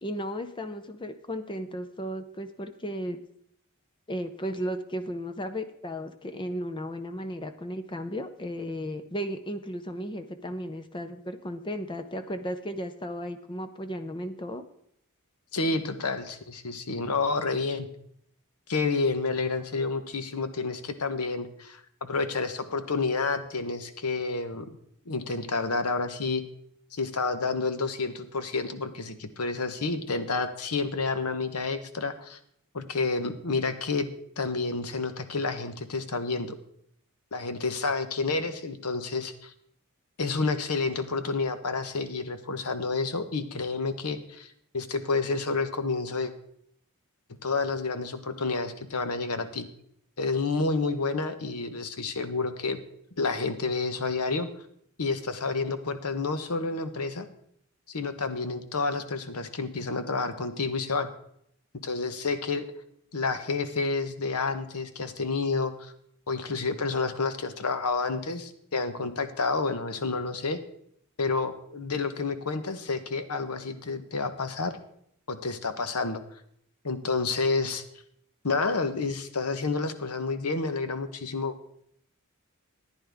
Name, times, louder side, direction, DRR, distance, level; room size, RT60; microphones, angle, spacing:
voice 1, 0.0-3.2 4.1-14.6, equal, 20° left, 9 dB, 0.6 m, -35 dB
voice 2, 15.5-17.9 18.7-24.7 25.1-26.4 26.9-32.4 32.7-34.1 34.4-36.6 37.3-39.5 40.2-44.5 44.7-46.3 47.4-49.6 50.2-52.8 53.2-54.5 55.0-57.3 57.9-61.1 61.8-62.6 63.1-65.9 66.3-70.6 71.2-74.7 75.3-76.2 76.8-77.8 78.4-81.6, left 4 dB, 85° left, 10 dB, 1.0 m, -29 dB
14.0 x 10.0 x 3.5 m, 0.69 s
head